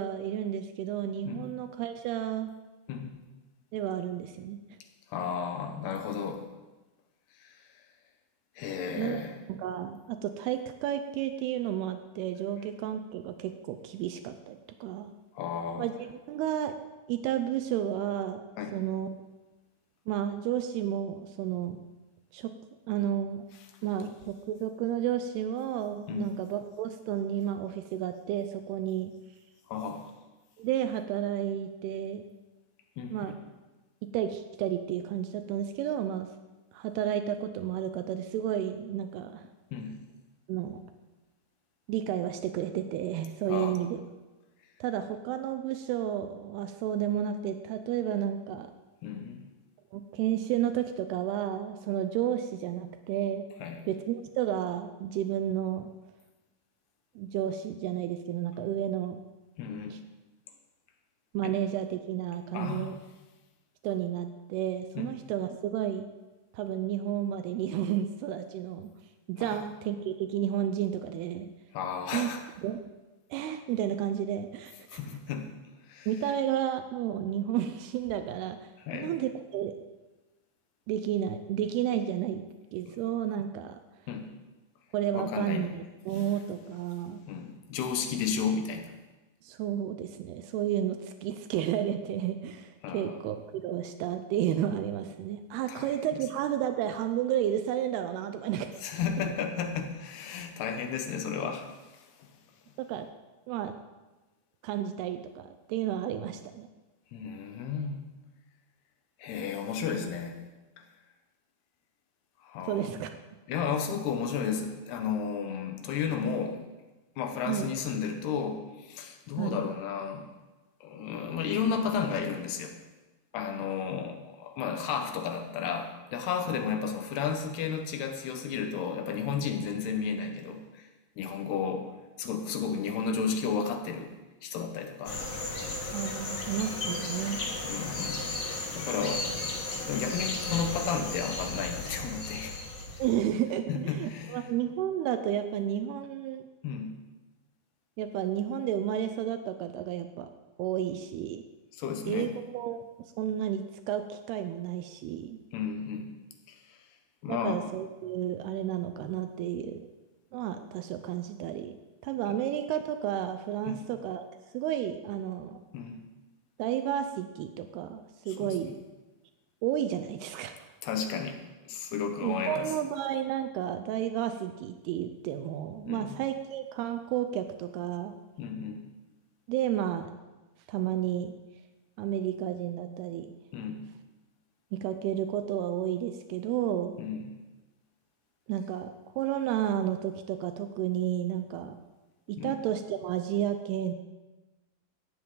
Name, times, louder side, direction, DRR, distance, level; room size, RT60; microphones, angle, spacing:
voice 1, 0.0-2.5 3.7-4.6 8.9-9.2 9.5-15.1 15.8-16.7 17.1-19.1 20.1-21.8 22.3-22.5 22.9-23.4 23.8-29.1 30.6-32.2 33.1-33.3 34.1-36.3 36.7-39.5 40.5-40.8 41.9-44.0 44.8-48.7 49.9-53.4 53.9-55.9 57.2-59.2 59.9-60.0 61.3-63.0 63.8-66.1 66.5-68.9 69.3-71.5 72.1-72.3 72.6-72.8 73.3-75.0 76.1-78.6 78.9-79.7 80.9-83.8 84.9-87.2 89.4-98.9 99.2-99.3 102.8-103.1 103.5-103.7 104.6-106.7 112.7-113.1 117.5-117.7 119.4-119.7 135.9-137.4 143.0-146.5 148.0-150.3 150.6-151.4 152.1-155.4 157.3-159.9 160.3-161.8 162.0-164.3 164.5-165.6 166.6-168.8 169.6-170.7 172.2-178.1 179.5-180.1 180.7-181.3 182.0-183.3 184.7-187.0 188.5-191.8 192.3-193.9, right 11 dB, 85° right, 8 dB, 2.7 m, -32 dB
voice 2, 2.9-3.2 5.1-6.4 7.4-7.6 8.6-9.4 15.3-15.8 18.6-18.8 26.1-26.3 29.7-30.1 33.0-33.4 39.7-40.0 43.5-43.8 49.0-49.4 53.6-53.8 59.6-60.0 61.4-61.6 62.5-62.9 65.0-65.1 69.4-69.6 71.7-72.4 74.9-75.5 75.9-76.1 78.9-79.1 84.1-84.3 85.1-85.7 87.3-88.9 92.8-93.2 95.7-95.9 98.8-102.3 107.1-108.0 109.2-110.4 110.8-110.9 112.4-113.0 113.5-116.6 117.2-120.3 120.8-122.8 123.3-130.9 131.2-131.9 132.2-134.1 134.4-135.2 136.8-137.1 137.6-139.3 139.8-142.6 143.7-144.5 146.6-147.0 151.7-152.3 155.5-156.1 156.5-156.8 157.2-157.6 163.7-163.8 165.7-166.0 168.4-168.7 170.8-171.4 171.7-172.7 175.9-176.2 178.4-178.8 183.5-183.8 187.0-187.3 192.4-192.6, left 6 dB, 90° left, 5 dB, 3.3 m, -33 dB
sound 1, 135.0-143.2, left 2 dB, 40° left, 1.9 m, -35 dB
18.0 x 13.0 x 3.9 m, 1.1 s
omnidirectional pair, 4.5 m